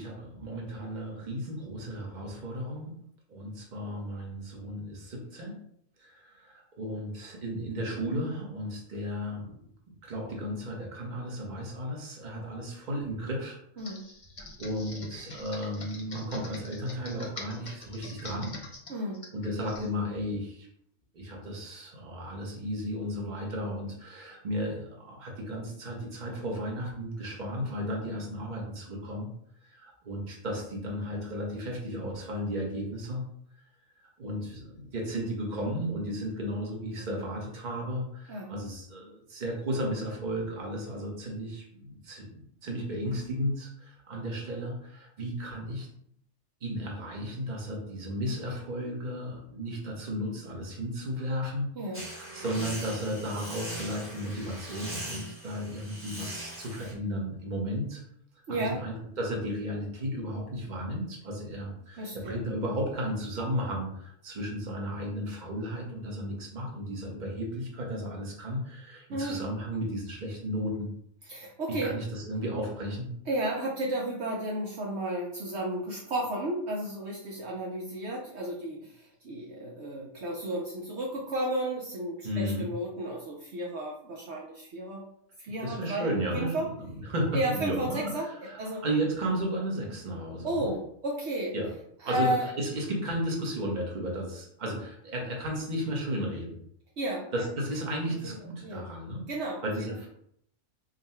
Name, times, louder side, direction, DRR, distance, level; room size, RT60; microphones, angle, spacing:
voice 1, 0.0-3.0 3.3-5.6 6.0-9.5 10.0-13.6 14.6-18.6 19.3-20.7 21.1-29.3 29.6-33.2 34.2-45.9 46.6-51.7 52.1-58.0 58.5-70.9 71.7-73.1 82.2-82.7 85.6-90.7 91.5-91.7 92.0-96.6 97.3-99.2 99.6-100.1, equal, 40° right, -1 dB, 1.0 m, -34 dB
Computer keyboard, 13.8-19.9, left 2 dB, 30° left, 0.7 m, -45 dB
voice 2, 18.9-19.2 38.3-38.5 51.8-52.0 58.5-58.8 62.0-62.4 69.1-69.4 71.2-71.9 73.3-85.0 85.4-86.7 87.3-88.3 88.6-88.8 90.4-91.5 92.0-92.5 97.0-97.2 98.6-98.8 99.3-99.6, right 1 dB, 65° right, -3 dB, 0.9 m, -33 dB
sound 1, 51.9-56.9, right 1 dB, 10° right, 1.1 m, -41 dB
3.8 x 2.2 x 4.2 m, 0.69 s
omnidirectional pair, 1.3 m